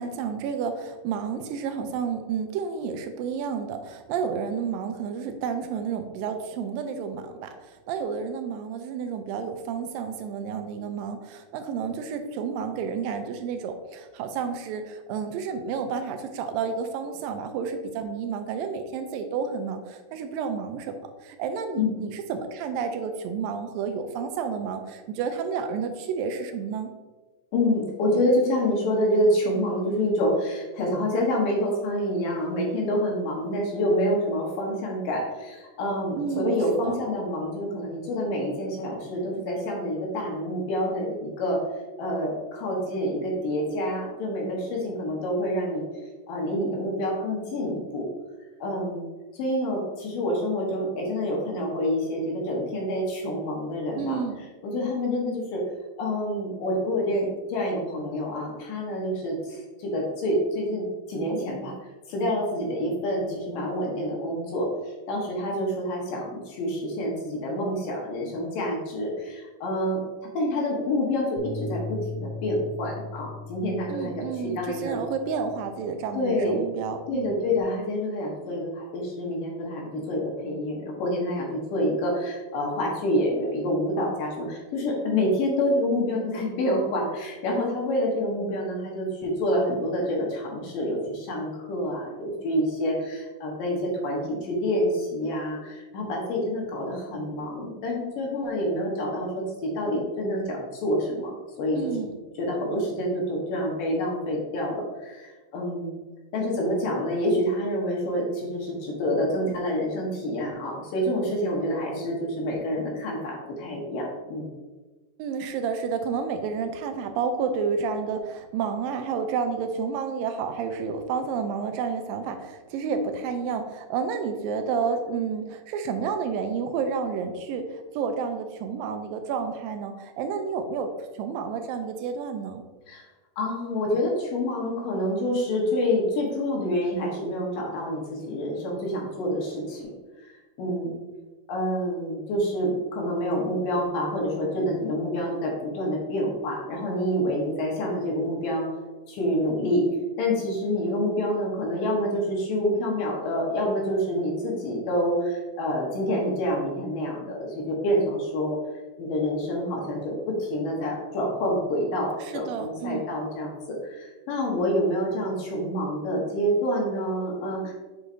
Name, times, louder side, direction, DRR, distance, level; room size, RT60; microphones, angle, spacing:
voice 1, 0.0-26.9 36.2-37.0 53.9-54.4 73.9-77.4 101.8-102.1 115.2-130.9 131.2-132.6 162.2-163.1, right 6 dB, 85° right, 7 dB, 2.3 m, -30 dB
voice 2, 27.5-41.6 42.0-45.8 46.3-48.1 48.6-49.1 49.3-54.2 54.6-55.6 56.0-61.7 62.1-64.7 65.1-70.0 70.3-74.2 74.6-75.0 76.1-76.6 77.1-101.3 101.6-101.9 102.4-106.0 106.3-114.5 132.9-133.0 133.4-139.9 140.2-141.0 141.5-148.7 149.1-149.8 150.2-158.6 159.0-163.6 163.8-167.8, equal, 75° left, -2 dB, 2.8 m, -27 dB
Bass guitar, 71.4-75.8 76.2-77.6, left 3 dB, 90° left, 1.3 m, -39 dB
8.3 x 4.8 x 2.6 m, 1.2 s
omnidirectional pair, 4.1 m